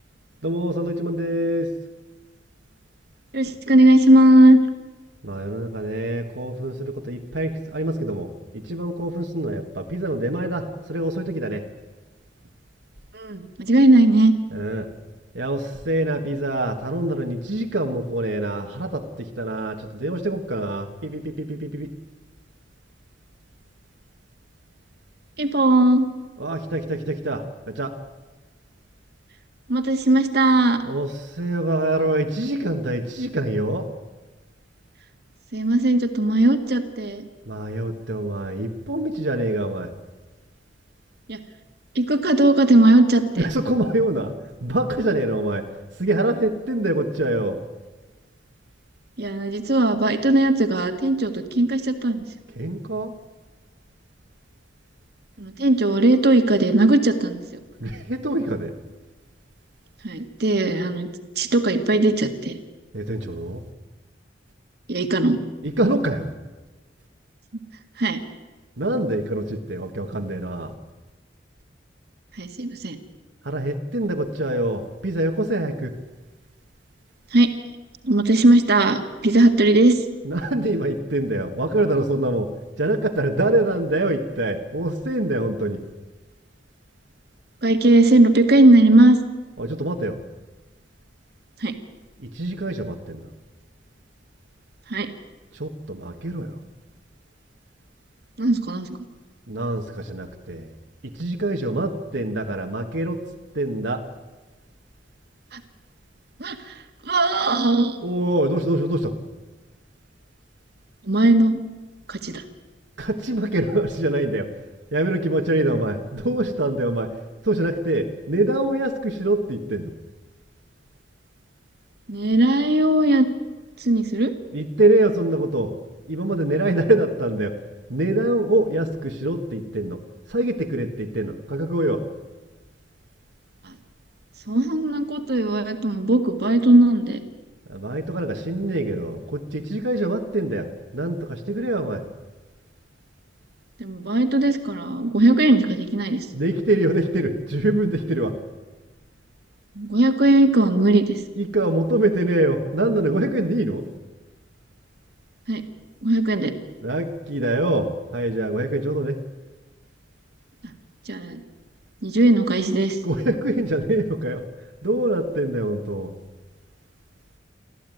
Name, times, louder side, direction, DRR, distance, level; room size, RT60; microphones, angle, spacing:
voice 1, 0.4-1.7 5.2-11.6 14.5-14.9 15.3-21.9 26.4-27.9 30.9-33.8 37.5-39.9 43.4-44.3 44.6-45.6 46.0-47.6 52.6-53.1 57.8-58.7 62.9-63.6 65.6-66.3 68.8-70.7 73.4-75.9 80.2-82.5 82.8-85.8 89.6-90.2 92.2-93.3 95.5-96.6 99.5-100.7 101.2-103.2 103.5-104.0 108.0-109.1 113.0-114.5 114.9-117.1 117.4-119.9 124.5-125.7 126.1-127.5 127.9-130.0 130.3-132.0 137.7-140.7 140.9-142.0 146.3-148.3 151.4-153.8 156.8-159.2 163.0-164.4 164.8-166.1, right 1 dB, 75° right, 3 dB, 1.7 m, -24 dB
voice 2, 3.3-4.6 13.1-14.3 25.4-26.1 29.7-30.8 35.5-37.2 41.3-41.4 42.0-43.5 49.2-52.2 55.4-57.4 60.0-61.1 61.4-62.6 64.9-65.4 68.0-68.2 72.3-73.0 77.3-77.5 78.0-80.0 87.6-89.2 91.6-91.7 94.9-95.1 98.4-98.9 105.5-105.6 106.4-108.0 111.0-111.6 112.1-112.4 122.1-123.3 123.8-124.3 133.6-133.7 134.5-137.2 143.8-146.3 149.8-151.2 155.5-155.6 156.0-156.5 161.1-161.4 162.0-163.0, right 1 dB, 60° right, 7 dB, 1.9 m, -18 dB
24.5 x 15.0 x 9.3 m, 1.2 s
head